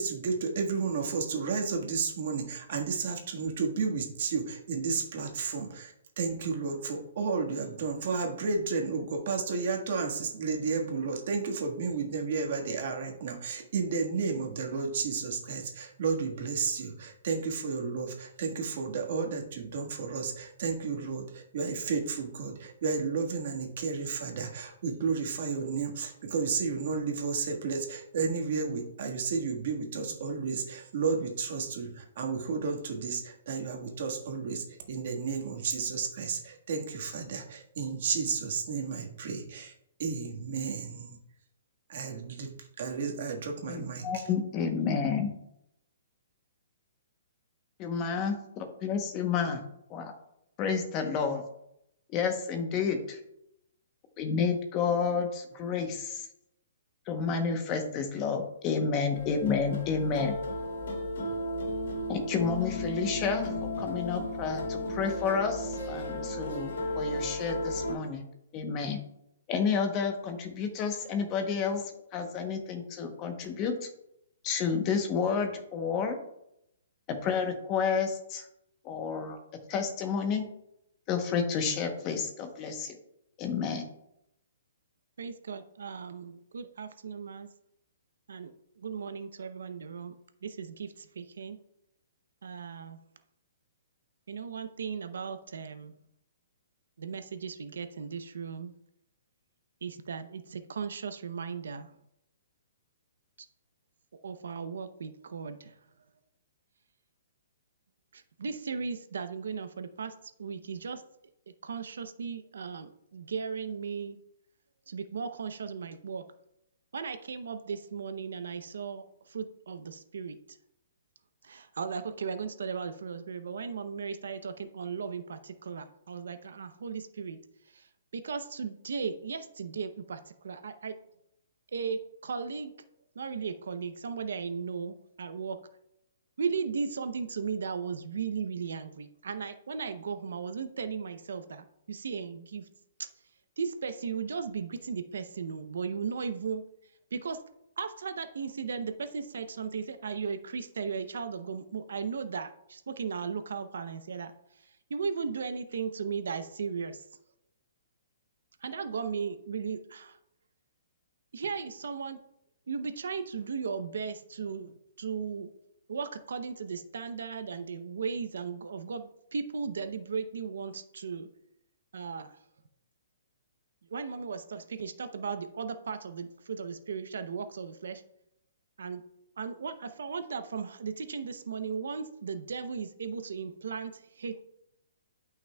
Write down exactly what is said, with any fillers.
to give to every one of us to rise up this morning and this afternoon to be with you in this platform. Thank you, Lord, for all you have done. For our brethren, oh God, Pastor Yato and Sister Lady Ebu, Lord, thank you for being with them wherever they are right now. In the name of the Lord Jesus Christ, Lord, we bless you. Thank you for your love. Thank you for the, all that you've done for us. Thank you, Lord. You are a faithful God. You are a loving and a caring Father. We glorify your name because you say you will not leave us helpless. Anywhere we are, you say you'll be with us always. Lord, we trust you and we hold on to this, that you are with us always. In the name of Jesus Christ. Thank you, Father. In Jesus' name I pray. Amen. I, I, I drop my mic. Amen. You man, God bless you, man. Wow. Praise the Lord. Yes, indeed. We need God's grace to manifest His love. Amen, amen, amen. Thank you, Mommy Felicia, for coming up uh, to pray for us and to for your share this morning. Amen. Any other contributors? Anybody else has anything to contribute to this word, or a prayer request or a testimony? Feel free to share, please. God bless you. Amen. Praise God. Um, good afternoon, Mass, and good morning to everyone in the room. This is Gift speaking. Uh, you know, one thing about um, the messages we get in this room is that it's a conscious reminder of our work with God. This series that's been going on for the past week is just consciously um, gearing me to be more conscious of my work. When I came up this morning and I saw fruit of the Spirit, I was like, okay, we're going to study about the fruit of the Spirit. But when Mom Mary started talking on love in particular, I was like, uh-uh, Holy Spirit. Because today, yesterday in particular, I, I, a colleague, not really a colleague, somebody I know at work, really did something to me that was really, really angry. And I, when I go home, I wasn't telling myself that, you see, and gifts, this person, you will just be greeting the person, no, but you will not even, because after that incident, the person said something, said, are you a Christian, you're a child of God? I know that, she spoke in our local parlance, said that, you won't even do anything to me that is serious. And that got me really, here is someone, you'll be trying to do your best to, to work according to the standard and the ways and of God. People deliberately want to, uh, when Mommy was speaking, she talked about the other part of the fruit of the Spirit, which are the works of the flesh. And, and what I found that from the teaching this morning, once the devil is able to implant hate,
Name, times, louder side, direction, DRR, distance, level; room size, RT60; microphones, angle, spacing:
voice 1, 0.0-39.7 40.0-41.1 41.9-44.3, right 5 dB, 50° right, 2 dB, 1.5 m, -32 dB
voice 2, 43.7-45.3 47.8-49.6 49.9-50.1 50.6-51.4 52.1-53.2 54.2-56.3 57.1-60.4 62.1-63.5 63.8-68.2 68.5-69.0 69.5-71.8 72.1-73.9 74.4-76.2 77.1-78.5 78.8-79.4 79.7-80.4 81.1-83.0 83.4-83.9, left 5 dB, 20° left, 6 dB, 0.8 m, -30 dB
sound 1, 59.1-67.9, left 1 dB, 60° left, 2.5 m, -34 dB
voice 3, 85.2-87.5 88.3-90.2 90.4-91.6 92.4-93.0 94.3-95.9 97.0-98.7 99.8-101.9 103.4-103.5 104.1-105.8 108.1-110.1 110.4-111.0 111.6-114.2 114.9-116.2 116.9-120.4 121.4-127.4 127.7-131.0 131.7-132.7 133.2-135.6 136.4-142.7 143.0-143.1 143.6-146.6 147.1-147.4 147.8-157.0 158.6-160.2 161.3-162.2 162.7-165.5 165.9-171.3 171.9-172.4 173.9-178.0 178.8-179.0 179.4-184.4, right 5 dB, 80° right, 10 dB, 0.6 m, -36 dB
11.5 x 5.8 x 2.3 m, 0.79 s
hypercardioid pair, 165°, 0 cm